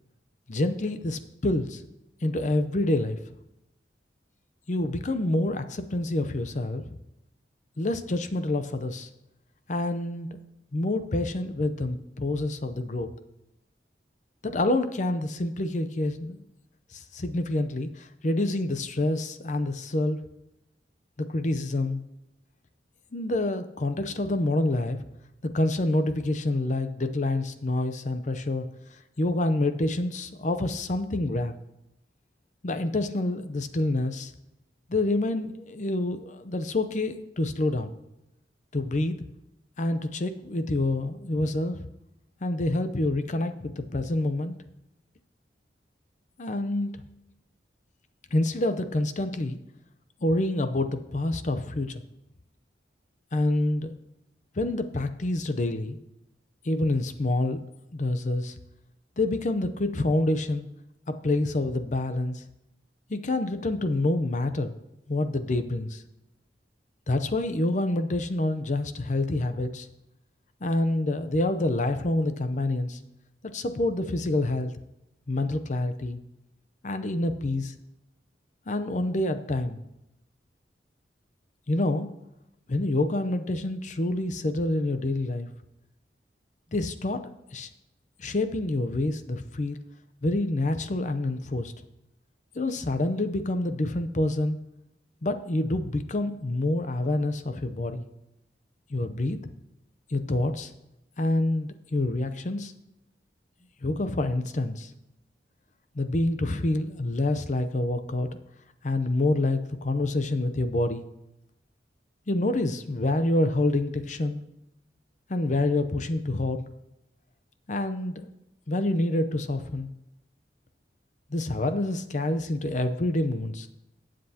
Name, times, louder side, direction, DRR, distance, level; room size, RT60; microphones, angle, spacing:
voice 1, 0.5-1.8 2.2-3.2 4.7-7.0 7.8-9.1 9.7-10.4 10.7-13.1 14.4-16.4 16.9-20.2 21.2-22.0 23.1-25.0 25.4-31.5 32.6-34.3 34.9-37.9 38.7-39.2 39.8-41.9 42.4-44.5 46.4-47.0 48.3-49.6 50.2-52.0 53.3-53.9 54.6-56.0 56.6-57.6 57.9-58.6 59.2-60.7 61.1-62.4 63.1-64.7 65.1-66.0 67.1-69.9 70.6-73.0 73.5-74.7 75.3-76.2 76.8-77.7 78.7-79.8 81.7-82.1 82.7-85.5 86.7-87.2 87.5-87.7 88.2-89.8 90.2-91.7 92.5-94.6 95.2-98.0 98.9-99.4 100.1-100.7 101.2-102.7 103.8-104.9 106.0-108.3 108.8-111.1 112.3-114.4 115.3-116.6 117.7-118.3 118.7-119.9 121.3-123.7, left 2 dB, 45° left, 9 dB, 0.6 m, -27 dB
19.5 x 7.6 x 2.9 m, 0.87 s
head